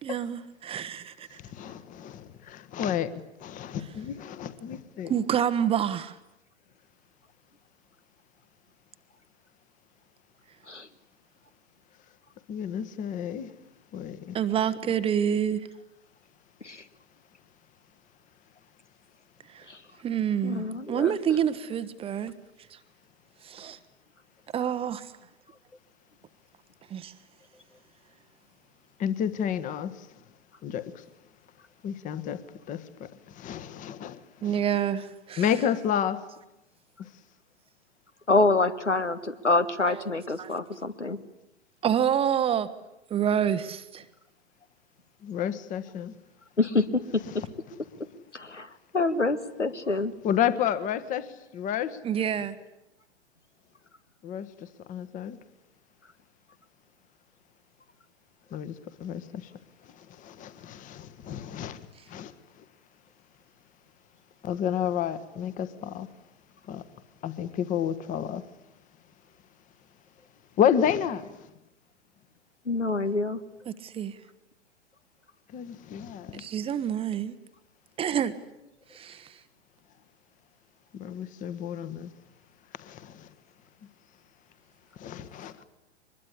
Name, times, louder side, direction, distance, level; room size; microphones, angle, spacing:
voice 1, 0.0-1.4 5.1-6.1 14.3-15.6 19.5-19.6 20.0-22.3 22.7-22.8 23.4-23.8 24.5-25.0 26.9-27.1 34.4-35.5 39.9-40.0 40.4-40.5 41.8-42.7 43.1-44.0 52.0-52.6 73.7-74.2 76.3-77.4 78.0-78.3 78.9-79.3, right 9 dB, 15° right, 1.0 m, -27 dB
voice 2, 1.4-3.1 3.4-5.1 12.5-13.5 13.9-14.3 29.0-29.9 30.6-30.9 31.8-32.4 32.7-33.1 33.3-34.6 35.4-36.2 45.2-46.1 50.2-52.0 54.2-55.4 58.5-58.7 59.0-59.5 60.0-61.8 62.1-62.3 64.4-66.1 66.7-66.8 67.2-68.4 70.6-71.5 75.5-76.4 80.9-82.1 82.8-83.3 85.0-85.6, left 9 dB, 20° left, 1.4 m, -30 dB
voice 3, 20.4-21.1 38.3-41.2 46.6-47.0 47.3-47.4 48.3-50.1 72.6-73.4, left 3 dB, 85° left, 1.7 m, -26 dB
23.5 x 21.0 x 9.8 m
figure-of-eight pair, 105°, 35 cm